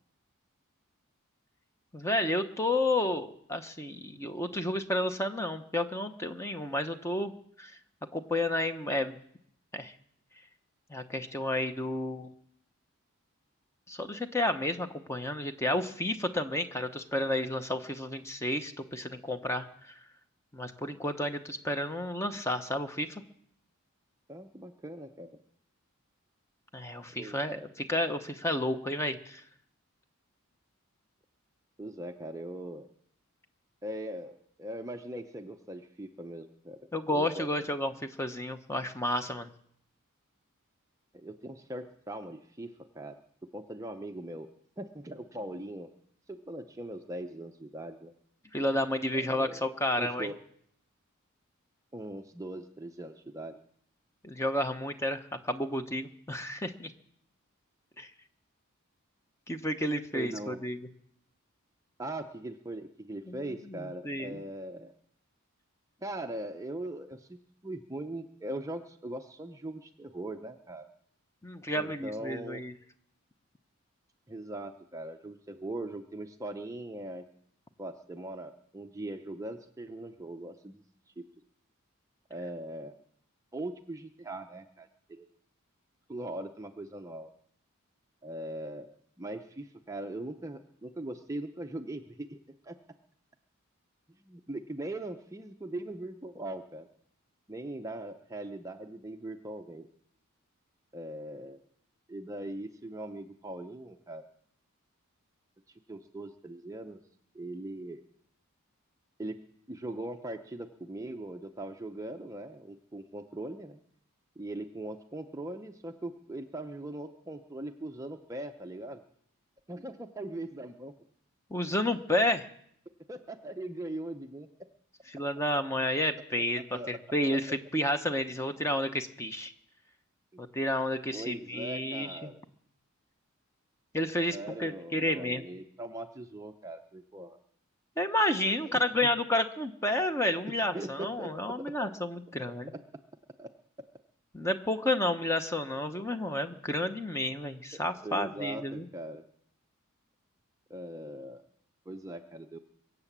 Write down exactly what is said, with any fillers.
Velho, eu tô. Assim, outro jogo esperando lançar, não. Pior que eu não tenho nenhum, mas eu tô acompanhando aí. É, é a questão aí do. Só do G T A mesmo, acompanhando o G T A. O FIFA também, cara. Eu tô esperando aí lançar o FIFA vinte e seis. Tô pensando em comprar. Mas por enquanto eu ainda tô esperando lançar, sabe? O FIFA. Ah, que bacana, cara. É, o FIFA Pô, é, fica, o FIFA é louco, hein, velho? pois é, cara, eu. É, eu imaginei que você ia gostar de FIFA mesmo, cara. Eu gosto, eu gosto de Eu, jogar um FIFAzinho. Eu acho massa, mano. eu tenho um certo trauma de FIFA, cara, por conta de um amigo meu, que era o Paulinho. Isso quando eu tinha meus dez anos de idade, né? Fila da mãe de ver jogar que só o Uns, caramba, hein? do... uns doze, treze anos de idade. Ele jogava muito, era. Acabou contigo. O que foi que ele Pois fez não. contigo? Ah, o que que ele foi, o que que ele fez, cara? Sim. É, Cara, eu, eu sempre fui ruim. Eu jogo, eu gosto só de jogo de terror, né, cara? Hum, tu já me disse mesmo Então, aí. exato, cara. Jogo de terror, jogo que tem uma historinha. Pô, você demora um dia jogando, você termina o jogo. Eu gosto desse tipo. Ou tipo G T A, né, cara? Que tem, toda hora tem uma coisa nova. Mas FIFA, cara, eu nunca, nunca gostei, nunca joguei bem. Que nem no físico, nem no virtual, cara. Nem na realidade, nem virtualmente. E daí, esse meu amigo Paulinho, cara, eu tinha que uns doze, treze anos, ele, ele jogou uma partida comigo, onde eu tava jogando, né, um, com um controle, né, e ele com outro controle, só que eu- ele tava jogando outro controle usando o pé, tá ligado? Em vez da mão. Usando o pé. Ele ganhou de mim. Fila da mãe aí é peso, parceiro. Peso. Ele foi pirraça mesmo. Disse, vou tirar onda com esse bicho. Vou tirar onda com esse Pois é, bicho. cara. Ele fez isso porque ele Sério, querer mesmo. aí traumatizou, cara. Falei, pô, Eu imagino um cara ganhar do cara com o pé, velho. Humilhação. É uma humilhação muito grande. Não é pouca não, humilhação não, viu, meu irmão? É grande mesmo, velho. Safadeza, exato, viu? cara. Pois é, cara, deu.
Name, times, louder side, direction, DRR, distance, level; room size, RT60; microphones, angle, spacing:
voice 1, 1.9-7.3 7.6-7.8 8.1-9.2 9.7-9.9 10.9-12.3 13.9-19.9 20.5-23.2 26.7-29.4 36.9-39.5 48.5-50.3 54.2-56.9 58.0-58.1 59.5-60.8 63.3-64.4 71.4-72.7 121.5-122.5 125.1-129.5 130.4-132.3 133.9-135.4 138.0-142.7 144.3-148.9, left 1 dB, 15° left, 8 dB, 0.8 m, -31 dB
voice 2, 24.3-25.3 27.1-27.4 31.8-32.9 33.8-36.8 37.1-37.5 41.1-44.5 44.8-45.9 46.3-48.1 49.1-49.7 50.0-50.4 51.9-53.6 60.1-60.6 62.0-64.9 66.0-70.9 71.7-72.7 74.3-77.3 77.8-80.7 81.1-81.3 82.3-83.0 83.5-85.3 86.1-87.3 88.2-92.4 92.6-92.8 94.2-96.9 97.5-99.9 100.9-101.6 102.1-104.2 105.9-107.0 107.3-108.0 109.2-109.4 109.7-113.8 114.4-119.0 119.7-120.9 123.1-124.5 126.7-126.9 130.3-130.4 131.1-132.4 134.3-137.4 138.7-138.8 140.5-141.7 142.7-142.8 143.4-143.5 147.7-149.2 150.7-151.4 151.9-152.6, right 1 dB, 15° right, 6 dB, 0.6 m, -40 dB
23.5 x 8.2 x 7.3 m, 0.69 s
head